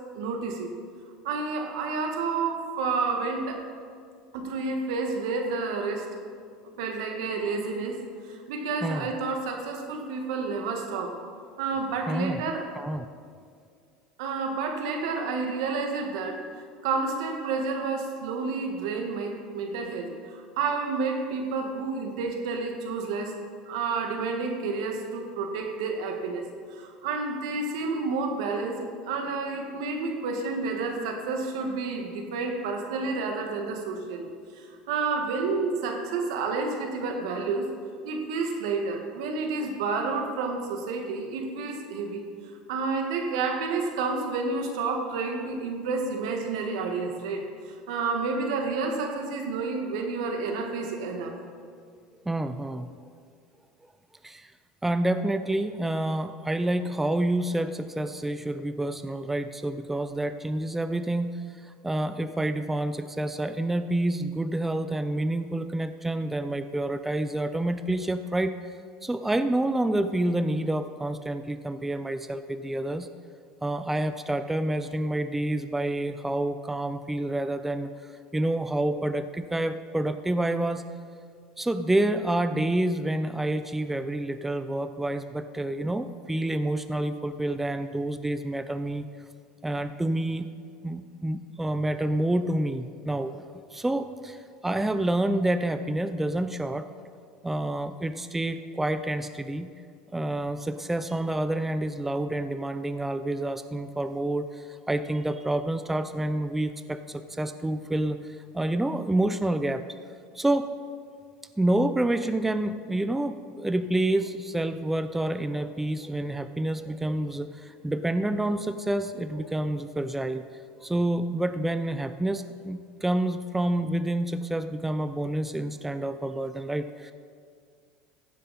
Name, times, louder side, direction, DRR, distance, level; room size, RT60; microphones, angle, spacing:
voice 1, 0.1-0.7 1.2-3.6 4.3-6.1 6.8-11.2 11.6-12.7 14.2-23.4 23.6-34.3 34.5-37.7 38.0-51.3, right 4 dB, 80° right, 3 dB, 1.6 m, -30 dB
voice 2, 12.1-12.4 12.7-13.1 51.5-51.6 52.3-52.9 54.2-54.5 54.8-68.7 69.0-73.1 73.6-77.9 78.3-80.8 81.6-89.1 89.6-90.5 90.8-93.4 93.7-96.9 97.4-99.7 100.1-109.8 110.3-110.7 111.6-120.5 120.8-127.1, right 1 dB, 5° right, 10 dB, 0.4 m, -28 dB
15.5 x 7.4 x 4.2 m, 2.2 s
supercardioid pair, 100°, 3 cm